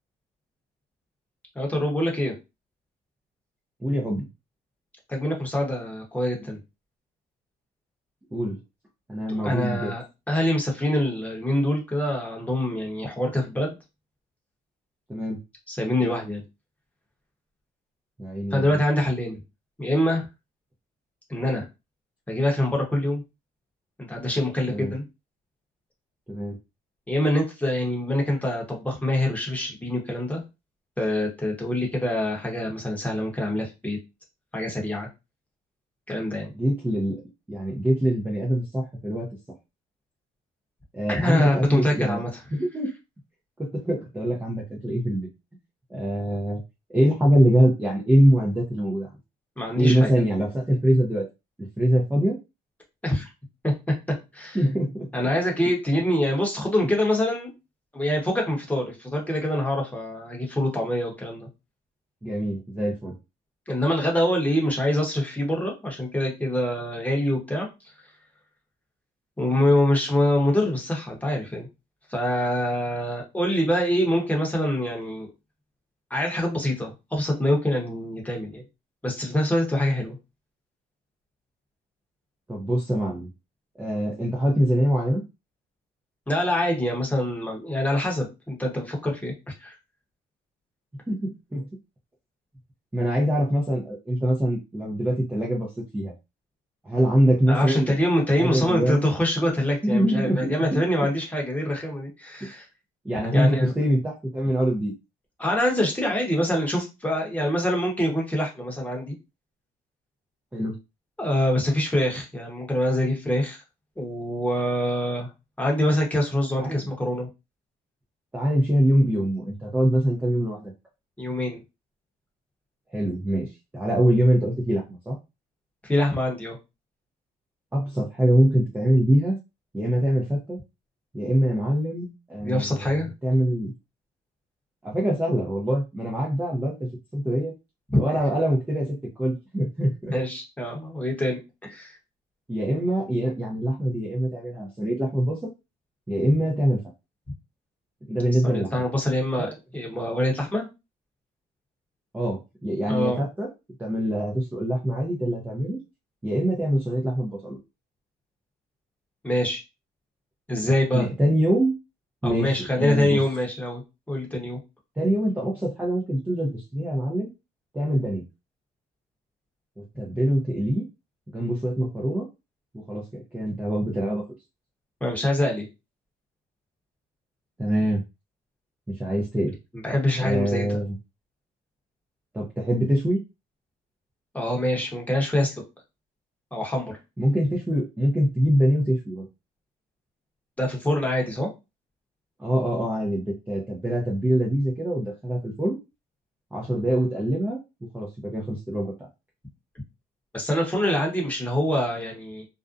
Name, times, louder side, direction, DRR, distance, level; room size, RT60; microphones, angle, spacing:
voice 1, 1.5-2.3 5.1-6.6 9.3-13.8 15.7-16.4 18.5-19.4 19.8-20.3 21.3-21.7 22.3-23.2 24.1-25.0 27.1-30.4 31.0-34.0 34.5-35.1 36.1-36.5 41.1-42.3 49.6-50.1 53.0-53.3 53.6-53.7 54.3-54.6 55.1-57.5 57.9-61.5 63.7-67.7 69.4-71.7 72.1-75.3 76.1-78.6 79.0-80.2 86.3-89.3 89.6-89.7 97.5-102.7 103.3-103.7 105.4-109.1 111.2-113.6 114.0-115.3 115.6-117.3 121.2-121.6 125.8-126.6 132.4-133.1 137.9-138.0 140.1-142.0 148.3-150.7 152.9-153.2 159.2-159.6 160.5-161.1 162.2-163.8 164.1-164.6 175.0-175.7 179.8-180.8 184.3-185.6 186.5-187.0 190.6-191.5 200.3-202.4, left 1 dB, 10° left, -1 dB, 1.0 m, -25 dB
voice 2, 3.8-4.3 8.3-8.6 9.1-9.9 15.1-15.4 18.2-18.8 24.7-24.9 26.3-26.6 36.5-37.2 37.5-39.3 40.9-42.2 42.6-42.9 43.6-45.3 45.9-46.6 46.9-49.1 49.8-51.3 51.6-52.4 54.5-55.1 62.2-63.1 82.5-83.3 83.8-85.2 91.1-91.7 92.9-96.1 96.8-97.9 98.4-99.1 99.8-100.8 103.0-104.9 110.5-110.8 116.6-116.8 118.3-120.7 122.9-125.2 127.7-129.4 129.7-130.6 131.1-132.9 133.2-133.7 134.8-137.5 138.0-140.1 142.5-145.5 146.1-146.8 148.1-148.7 149.4-149.5 152.1-153.5 153.8-155.8 156.2-157.6 160.9-161.8 162.2-163.2 165.0-167.3 167.7-168.2 170.0-170.8 171.3-172.3 172.7-174.2 177.6-178.0 178.9-179.6 180.2-180.9 182.3-183.2 187.2-189.3 192.4-195.8 196.5-197.6 197.9-198.9, equal, 10° right, -3 dB, 0.6 m, -24 dB
2.5 x 2.2 x 2.4 m, 0.25 s
cardioid pair, 110°, 17 cm